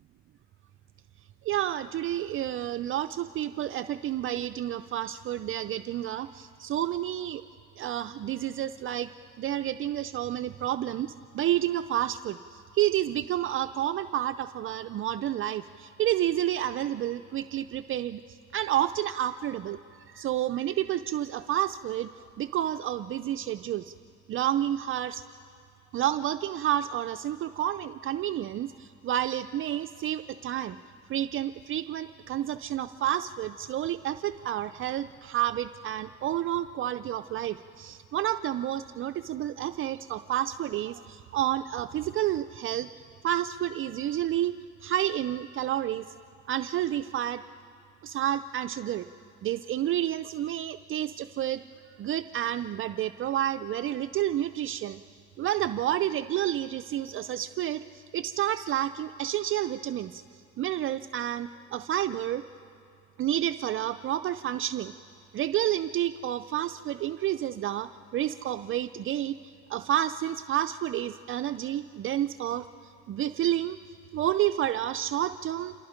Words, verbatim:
Yeah, today uh, lots of people affecting by eating a fast food. They are getting uh, so many uh, diseases, like they are getting uh, so many problems by eating a fast food. It is become a common part of our modern life. It is easily available, quickly prepared, and often affordable. So many people choose a fast food because of busy schedules, longing hours, long working hours, or a simple conven- convenience. While it may save a time, frequent, frequent consumption of fast food slowly affect our health, habits, and overall quality of life. One of the most noticeable effects of fast food is on uh, physical health. Fast food is usually high in calories, unhealthy fat, salt, and sugar. These ingredients may taste food good and but they provide very little nutrition. When the body regularly receives a such food, it starts lacking essential vitamins, minerals, and a fiber needed for a proper functioning. Regular intake of fast food increases the risk of weight gain. A fast since fast food is energy dense or filling only for a short term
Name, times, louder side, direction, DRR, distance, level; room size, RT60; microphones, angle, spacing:
voice 1, 1.4-7.4 7.8-9.1 9.4-22.1 22.4-23.9 24.3-25.2 25.9-30.8 31.1-42.9 43.2-44.5 44.8-46.1 46.5-47.4 48.0-49.1 49.4-51.6 52.0-55.0 55.4-60.2 60.6-62.4 63.2-64.9 65.3-72.7 73.1-73.8 74.1-75.7, right 12 dB, 45° right, 9 dB, 0.5 m, -30 dB
27.5 x 27.0 x 5.1 m, 2.5 s
cardioid pair, 110°, 30 cm